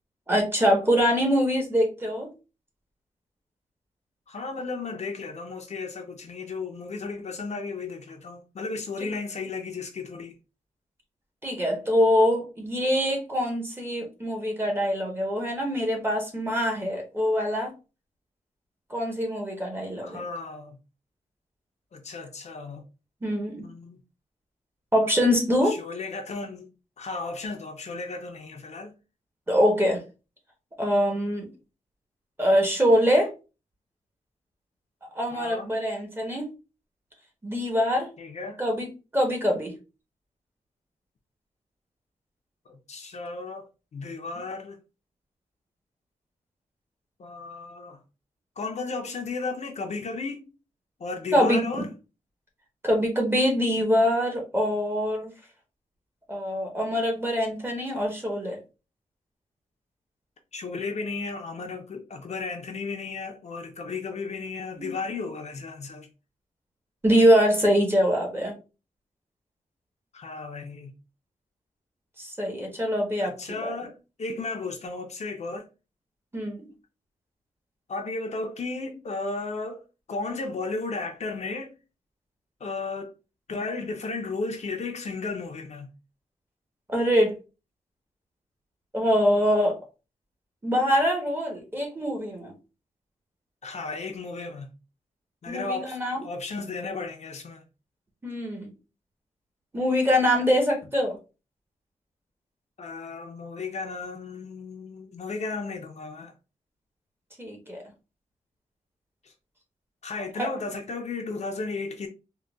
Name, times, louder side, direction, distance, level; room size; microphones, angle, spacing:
voice 1, 0.3-2.3 9.0-9.1 11.4-17.7 18.9-20.2 23.2-23.7 24.9-25.7 29.5-30.0 30.8-31.5 32.4-33.3 35.2-36.5 37.4-38.1 38.6-38.9 39.1-39.7 51.3-51.8 52.8-55.3 56.3-58.6 64.8-64.9 67.0-68.5 72.2-73.3 73.6-73.8 76.3-76.7 86.9-87.3 88.9-89.8 90.6-92.5 95.5-96.2 98.2-98.7 99.7-101.2 107.4-107.8 110.4-110.5, equal, 15° right, 0.9 m, -24 dB
voice 2, 4.3-10.3 20.0-20.8 21.9-22.8 23.6-24.0 25.6-26.7 27.0-28.9 35.3-35.7 38.2-38.6 42.7-43.7 43.9-44.8 47.2-48.0 48.6-50.5 51.0-51.9 60.5-66.1 70.1-70.9 73.2-75.7 77.9-79.8 80.1-81.7 82.6-83.1 83.5-85.9 93.6-94.7 95.4-97.6 102.8-106.3 109.2-109.3 110.0-112.1, left 3 dB, 55° left, 0.6 m, -34 dB
3.7 x 2.3 x 2.2 m
wide cardioid pair, 130°, 14 cm